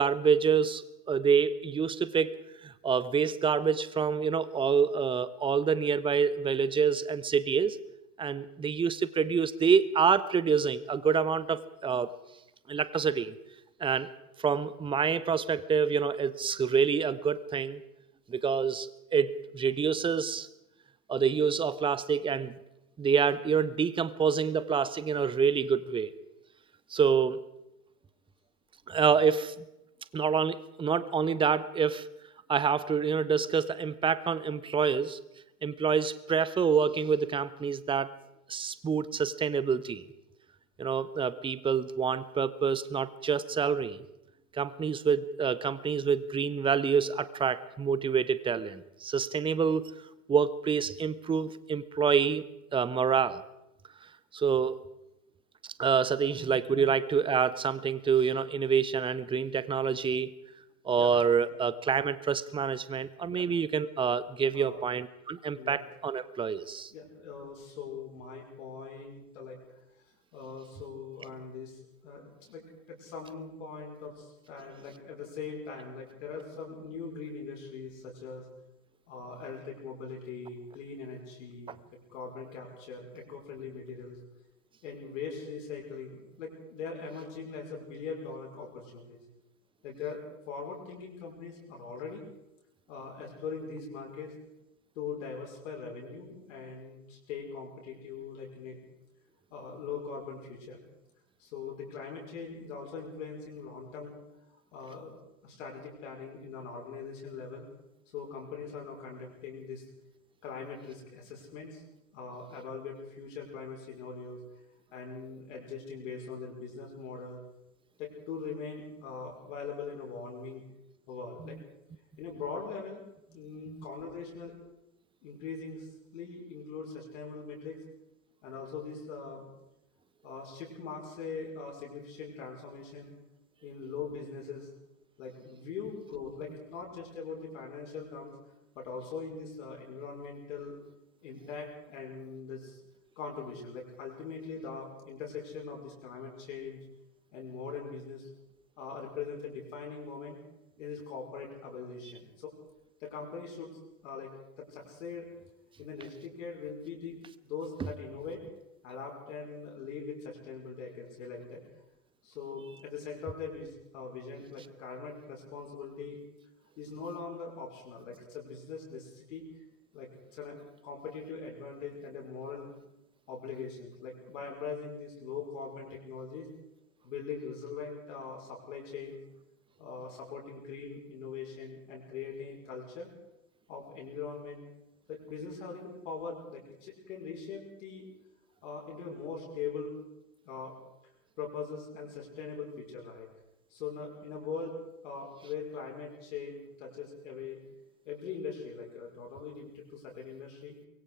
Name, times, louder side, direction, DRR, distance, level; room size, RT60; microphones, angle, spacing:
voice 1, 0.0-2.3 2.6-7.8 8.2-12.1 12.7-13.3 13.8-14.1 14.4-17.8 18.3-20.5 21.1-22.6 23.0-26.1 26.9-27.4 28.9-29.5 30.1-32.1 32.5-35.2 35.6-38.1 38.5-40.0 40.8-44.0 44.5-49.9 50.3-52.4 52.7-53.4 54.3-54.8 55.8-60.3 60.8-66.9 123.7-123.8, right 6 dB, 10° right, 18 dB, 0.9 m, -27 dB
voice 2, 64.5-64.8 65.5-65.8 66.9-69.6 70.0-78.5 79.1-81.7 82.1-84.2 84.8-89.2 89.8-90.2 90.5-92.2 92.9-94.3 95.0-98.8 99.5-100.8 101.4-104.1 104.5-105.2 105.4-107.6 108.1-109.9 110.4-111.8 112.1-114.4 114.9-117.4 118.0-120.6 121.1-121.6 122.2-123.0 123.3-124.6 125.2-127.8 128.4-129.5 130.2-133.1 133.6-134.7 135.2-138.3 138.8-140.7 141.2-142.8 143.2-146.9 147.3-148.3 148.8-150.4 150.8-152.5 153.0-154.3 154.6-155.3 155.8-157.2 157.4-158.4 158.8-161.6 162.2-166.2 166.8-169.5 169.9-170.6 170.8-172.7 173.3-176.5 177.0-179.2 179.8-183.1 183.7-184.6 185.1-188.1 188.6-189.9 190.4-190.8 191.4-193.3 193.7-194.7 195.0-197.6 198.1-200.8, left 5 dB, 55° left, -1 dB, 5.6 m, -41 dB
24.5 x 23.0 x 4.8 m, 0.90 s
figure-of-eight pair, 90°, 44 cm